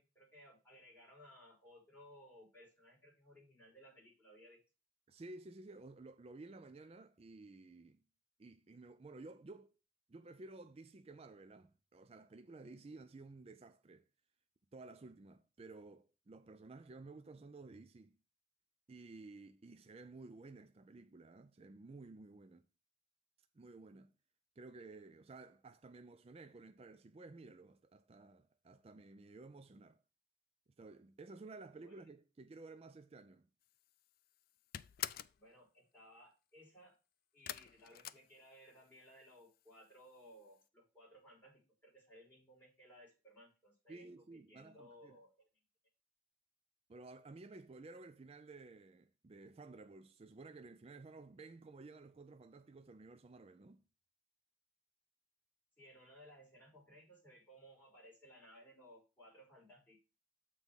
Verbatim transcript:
creo que agregaron a otro personaje, creo que es original de la película, había visto. Sí, sí, sí, sí. Lo, lo vi en la mañana y, y, y me, bueno, yo, yo, yo prefiero D C que Marvel, ¿eh? O sea, las películas de D C han sido un desastre, todas las últimas, pero los personajes que más me gustan son los de D C. Y, y se ve muy buena esta película, ¿eh? Se ve muy, muy buena. Muy buena. Creo que, o sea, hasta me emocioné con el trailer. Si puedes, míralo, hasta, hasta, hasta me, me llegó a emocionar. Está bien. Esa es una de las películas Bueno, que, que quiero ver más este año. bueno, estaba esa y tal vez me quiera ver también la de los cuatro, los cuatro fantásticos. Creo que sale el mismo mes que la de Superman. Entonces ahí Sí, sí, van a competir. compitiendo el mismo mes. Pero a, a mí ya me spoilearon el final de, de Thunderbolts. Se supone que en el final de Thunderbolts ven cómo llegan los cuatro fantásticos al universo Marvel, ¿no? Sí, en una de las escenas post créditos se ve cómo aparece la nave de los cuatro fantásticos.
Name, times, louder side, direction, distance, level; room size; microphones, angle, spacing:
voice 1, 0.0-4.6 31.8-32.0 35.4-36.9 37.3-45.5 55.8-60.0, equal, 10° left, 5.3 m, -60 dB
voice 2, 5.1-8.0 8.4-9.7 10.1-14.1 14.7-18.2 18.9-22.6 23.5-24.1 24.6-30.0 30.8-33.5 43.9-45.2 46.9-53.8, right 3 dB, 30° right, 0.4 m, -54 dB
sound 1, 33.7-34.1 34.4-35.4 37.5-38.9 39.2-39.9 40.2-40.3 40.6-40.7, left 12 dB, 50° left, 0.3 m, -45 dB
7.0 x 4.2 x 6.1 m
head